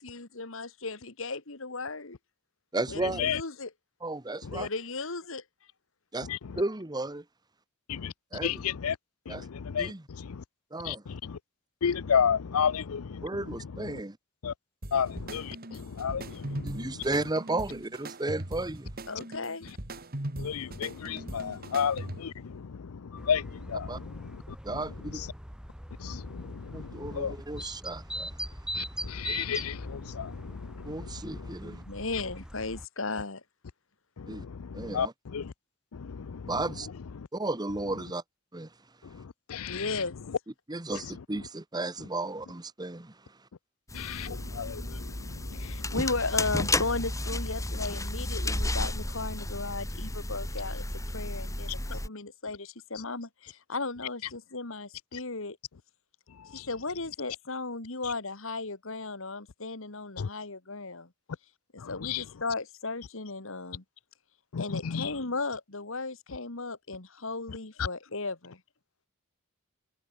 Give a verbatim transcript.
refuge and my strength. He gave you the word. That's Better right. use it. Oh, that's right. Better use it. That's the dude, honey. Even speak it and that's in the name of Jesus. God. Be to God. Hallelujah. Word will stand. Hallelujah. Hallelujah. If you stand up on it, it'll stand for you. Okay. Hallelujah. Victory is mine. Hallelujah. Thank you, God. God be the Man, praise God. Man, Bible says, God, the Lord is our strength. Yes. He gives us the peace that passes all understanding. We were um, going to school yesterday. Immediately we got in the car in the garage. Eva broke out into prayer, and then a couple minutes later she said, "Mama, I don't know, it's just in my spirit." She said, "What is that song? You are the higher ground, or I'm standing on the higher ground." And so we just started searching, and um, and it came up. The words came up in holy forever.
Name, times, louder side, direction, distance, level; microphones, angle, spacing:
voice 1, 0.0-2.2 2.9-3.7 4.4-5.4 19.1-19.7 31.6-33.4 39.7-40.2 45.5-50.9 51.1-55.6 56.5-61.1 61.9-63.8 64.6-68.6, left 3 dB, 65° left, 2.1 m, -35 dB
voice 2, 2.7-3.3 4.0-4.7 6.1-6.3 6.6-7.2 8.3-8.6 9.3-9.4 9.8-10.0 10.7-11.0 13.2-14.2 16.6-18.9 23.9-24.0 24.6-25.2 26.7-28.3 30.8-31.8 34.3-34.4 34.7-35.1 36.5-36.9 37.3-38.2 38.5-38.7 40.7-43.1, right 2 dB, 20° right, 1.2 m, -34 dB
voice 3, 8.4-8.9 9.3-9.9 10.8-11.0 11.8-13.2 14.4-14.5 14.9-16.7 20.4-22.7 23.1-24.1 25.1-25.3 26.0-27.4 28.8-30.5 30.8-30.9 34.2-35.1 35.3-35.5 36.0-36.4 39.5-40.0 43.9-45.0 56.5-56.7 60.2-60.3 61.8-62.2 64.5-65.1, left 7 dB, 85° left, 0.5 m, -31 dB
sound 1, 14.8-22.4, right 1 dB, 45° right, 2.3 m, -40 dB
sound 2, 23.2-32.9, right 1 dB, 5° right, 5.0 m, -41 dB
sound 3, 43.9-52.1, left 1 dB, 15° left, 3.7 m, -33 dB
head